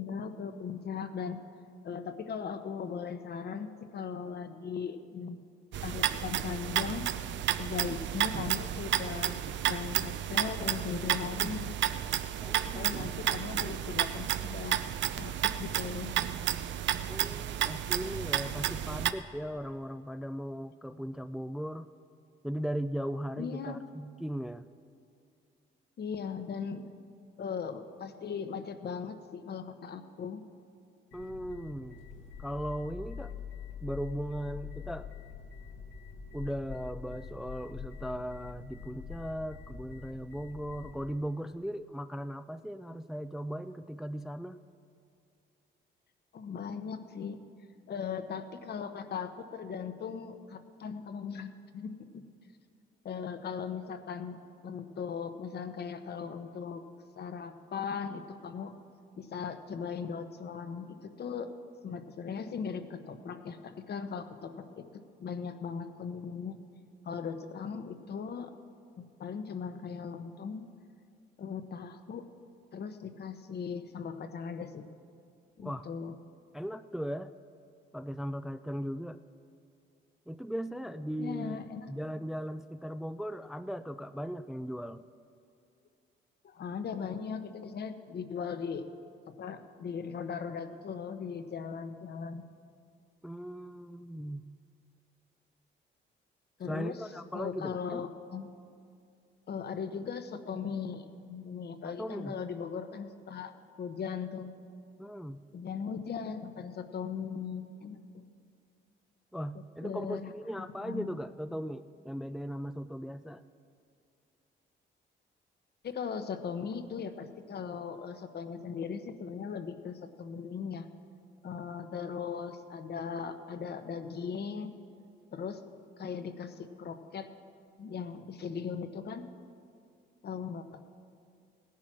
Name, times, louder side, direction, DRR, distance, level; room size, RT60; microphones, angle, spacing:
voice 1, 0.0-1.4 1.8-5.4 5.8-7.1 7.6-9.3 9.7-11.8 12.6-14.9 15.2-16.2 23.4-23.8 26.0-26.8 27.4-30.4 46.3-47.4 47.9-52.3 53.0-54.4 54.6-56.8 57.2-58.7 59.2-61.5 61.8-64.9 65.2-66.6 67.0-68.5 69.0-70.7 71.4-72.3 72.7-74.9 75.6-76.1 81.2-81.9 86.4-88.9 89.3-92.4 96.6-97.0 97.3-98.5 99.5-104.5 105.5-108.2 109.8-110.3 110.6-111.1 115.8-120.9 121.4-124.7 125.3-127.3 127.8-129.3 130.2-130.8, left 6 dB, 55° left, 9 dB, 1.0 m, -38 dB
sound 1, 5.7-19.1, right 11 dB, 65° right, 0.6 m, -32 dB
voice 2, 12.4-13.1 17.0-21.9 22.4-24.7 31.1-32.0 32.4-33.3 33.8-35.1 36.3-44.6 75.6-75.9 76.5-77.3 77.9-79.2 80.3-81.6 81.9-85.0 93.2-94.4 96.7-98.0 101.8-102.3 105.0-105.4 109.3-113.4, equal, ahead, 11 dB, 0.4 m, -38 dB
sound 2, 31.1-41.1, left 6 dB, 75° left, 1.4 m, -45 dB
17.0 x 10.5 x 6.2 m, 2.4 s
cardioid pair, 90°, 20 cm